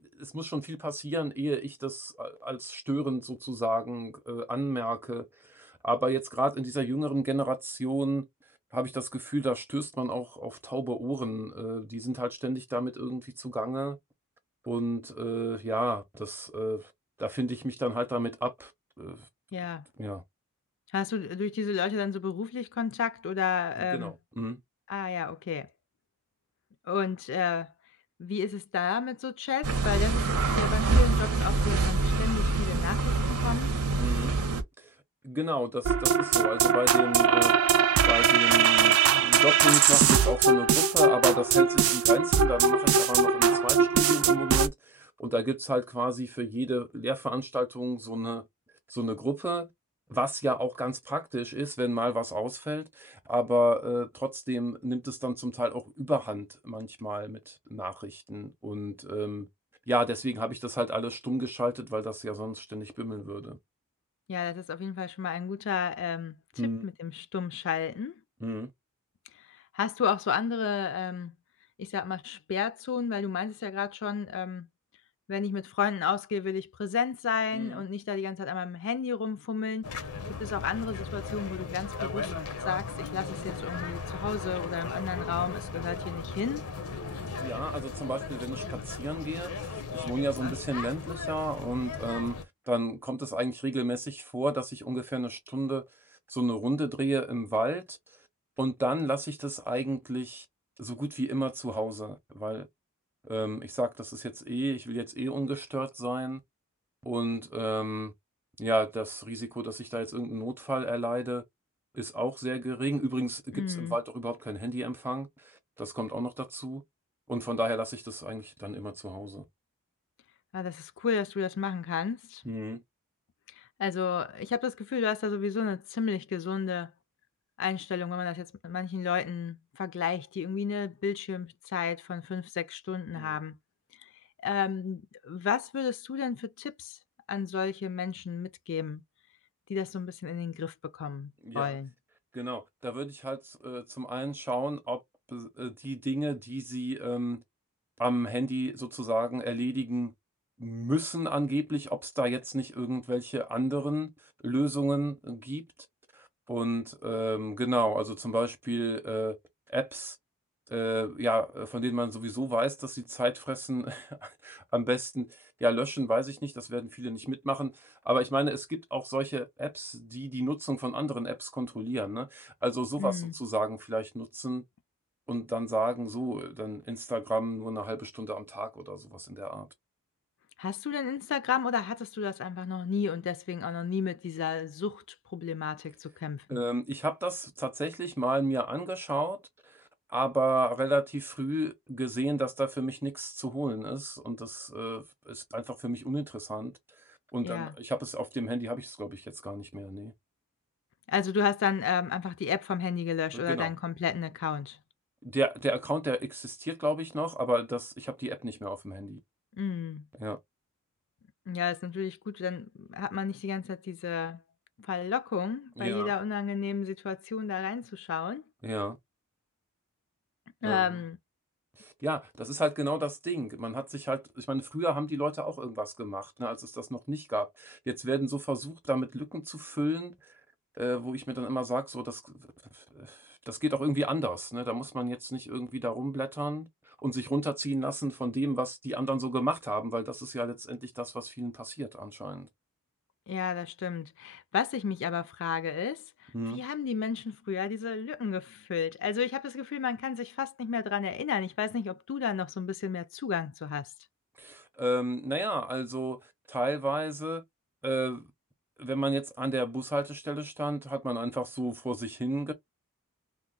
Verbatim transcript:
es muss schon viel passieren, ehe ich das a als störend sozusagen, äh, anmerke. Aber jetzt grad in dieser jüngeren Generation habe ich das Gefühl, da stößt man auch auf taube Ohren. Äh, die sind halt ständig damit irgendwie zugange und, äh, ja, das, äh da finde ich mich dann halt damit ab. Äh, Ja. ja, Hast du d durch diese Leute dann so beruflich Kontakt oder, ähm genau. Mhm. ah ja, okay. Und, äh, wie ist es da mit so Chats? Weil das ist ja bei vielen Jobs auch so, dass dann ständig viele Nachrichten kommen. Mhm. Genau, das das ist so. Also, bei dem äh, bei dem Job, den ich mache, gibt's auch so 'ne Gruppe, aber das hält sich in Grenzen. Dann mache ich aber noch 'n Zweitstudium im Moment und da gibt's halt quasi für jede Lehrveranstaltung so 'ne so 'ne Gruppe, was ja auch ganz praktisch ist, wenn mal was ausfällt, aber, äh, trotzdem nimmt es dann zum Teil auch Überhand manchmal mit Nachrichten und, ähm, ja, deswegen habe ich das halt alles stumm geschaltet, weil das ja sonst ständig bimmeln würde. Ja, das ist auf jeden Fall schon mal ein guter, ähm, Tipp Mhm. mit dem Stummschalten. Mhm. Hast du auch so andere, ähm, ich sage mal, Sperrzonen? Weil du meintest ja grad schon, ähm, wenn ich mit Freunden ausgehe, will ich präsent sein Mhm. und nicht da die ganze Zeit an meinem Handy rumfummeln. Gibt es auch andere Situationen, wo du ganz bewusst sagst: „Ich lasse es jetzt irgendwie zu Hause oder im anderen Raum, es gehört hier nicht hin?“ Ja, also zum Beispiel, wenn ich spazieren gehe. Ich wohne ja so 'n bisschen ländlicher und, ähm, dann kommt es eigentlich regelmäßig vor, dass ich ungefähr 'ne Stunde so 'ne Runde drehe im Wald und dann lasse ich das eigentlich so gut wie immer zu Hause, weil, ähm, ich sage, das ist jetzt eh ich will jetzt eh ungestört sein und, ähm, ja, das Risiko, dass ich da jetzt irgend 'n Notfall erleide, ist auch sehr gering. Übrigens gibt's im Mhm. Wald auch überhaupt keinen Handyempfang. Das kommt auch noch dazu und von daher lasse ich das eigentlich dann immer zu Hause. Ah, das ist cool, dass du das machen kannst. Mhm. Also, ich habe das Gefühl, du hast da sowieso 'ne ziemlich gesunde Einstellung, wenn man das jetzt mit manchen Leuten vergleicht, die irgendwie 'ne Bildschirmzeit von fünf, sechs Stunden Mhm. haben. Ähm, was würdest du denn für Tipps an solche Menschen mitgeben, die das so 'n bisschen in den Griff bekommen Ja, wollen? genau. Da würde ich halt, äh, zum einen schauen, ob, äh, die Dinge, die sie, ähm, am Handy sozusagen erledigen müssen angeblich, ob's da jetzt nicht irgendwelche anderen Lösungen gibt. Und, ähm, genau, also zum Beispiel, äh, Apps, äh, ja, äh, von denen man sowieso weiß, dass sie Zeit fressen, am besten ja, löschen, weiß ich nicht, das werden viele nicht mitmachen. Aber ich meine, es gibt auch solche Apps, die die Nutzung von anderen Apps kontrollieren, ne? Also, so was Mhm. sozusagen vielleicht nutzen und dann sagen: „So, dann Instagram nur 'ne halbe Stunde am Tag“, oder so was in der Art. Hast du denn Instagram oder hattest du das einfach noch nie und deswegen auch noch nie mit dieser Suchtproblematik zu kämpfen? Ähm, ich habe das tatsächlich mal mir angeschaut, aber relativ früh gesehen, dass da für mich nix zu holen ist und das, äh, ist einfach für mich uninteressant. Und dann Ja. ich habe es auf dem Handy habe ich's, glaube ich, jetzt gar nicht mehr, ne. Also, du hast dann, ähm, einfach die App vom Handy gelöscht Äh, oder deinen genau. kompletten Account? Der der Account, der existiert, glaube ich, noch, aber das ich habe die App nicht mehr aufm Handy. Mhm. Ja. Ja, ist natürlich gut, dann hat man nicht die ganze Zeit diese Verlockung, bei Ja. jeder unangenehmen Situation da reinzuschauen. Ja. Ähm, Ähm. ja, das ist halt genau das Ding. Man hat sich halt ich meine, früher haben die Leute auch irgendwas gemacht, ne, als es das noch nicht gab. Jetzt werden so versucht, damit Lücken zu füllen, äh, wo ich mir dann immer sage, so, das das geht auch irgendwie anders, ne? Da muss man jetzt nicht irgendwie da rumblättern und sich runterziehen lassen von dem, was die anderen so gemacht haben, weil das ist ja letztendlich das, was vielen passiert anscheinend. Ja, das stimmt. Was ich mich aber frage, ist: Mhm. Wie haben die Menschen früher diese Lücken gefüllt? Also, ich habe das Gefühl, man kann sich fast nicht mehr dran erinnern. Ich weiß nicht, ob du da noch so 'n bisschen mehr Zugang zu hast. Ähm, na ja, also teilweise, äh, wenn man jetzt an der Bushaltestelle stand, hat man einfach so vor sich hin ge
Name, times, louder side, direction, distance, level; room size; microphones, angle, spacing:
voice 1, 0.0-8.3 8.7-14.0 14.6-16.9 17.2-18.7 19.0-19.3 20.0-20.2 23.8-24.6 34.0-34.4 34.8-34.9 35.2-37.5 38.1-48.4 48.9-49.7 50.1-59.5 59.9-63.6 66.6-66.8 68.4-68.7 77.5-77.8 87.4-92.4 92.7-95.8 96.3-98.0 98.6-100.4 100.8-102.7 103.2-106.4 107.0-108.1 108.6-111.4 111.9-116.8 117.3-119.4 122.4-122.8 133.1-133.4 141.4-141.8 142.3-145.0 145.3-147.4 148.0-150.1 150.6-154.1 154.4-155.6 156.1-159.4 159.7-160.2 160.7-174.6 175.3-179.7 186.5-189.4 189.7-189.8 190.1-196.7 197.3-200.1 203.3-203.7 205.2-209.2 210.2-210.4 215.8-216.1 218.6-219.0 220.6-221.0 221.8-230.1 230.8-232.5 232.7-236.7 237.0-242.5 246.3-246.6 254.4-256.2 256.5-257.4 257.8-258.2 258.8-262.5, right 1 dB, 10° right, 0.5 m, -32 dB
voice 2, 19.5-19.8 20.9-24.1 24.9-25.7 26.8-27.7 28.2-33.7 64.3-66.4 66.8-68.2 69.7-71.3 71.8-74.7 75.3-80.0 80.4-82.3 82.7-86.6 113.5-114.0 120.5-122.4 123.6-126.9 127.6-133.6 134.4-137.0 137.3-139.0 139.7-141.9 173.0-173.3 180.6-185.0 185.3-186.6 197.4-197.7 201.1-204.8 209.5-210.0 211.5-214.4 214.8-218.4 220.6-221.2 243.3-246.0 246.5-253.9, left 7 dB, 55° left, 0.3 m, -32 dB
sound 1, 29.6-34.6, right 3 dB, 90° right, 0.7 m, -25 dB
sound 2, 35.9-44.7, right 7 dB, 65° right, 0.4 m, -21 dB
sound 3, 79.8-92.4, left 4 dB, 90° left, 0.7 m, -36 dB
2.9 x 2.1 x 3.7 m
head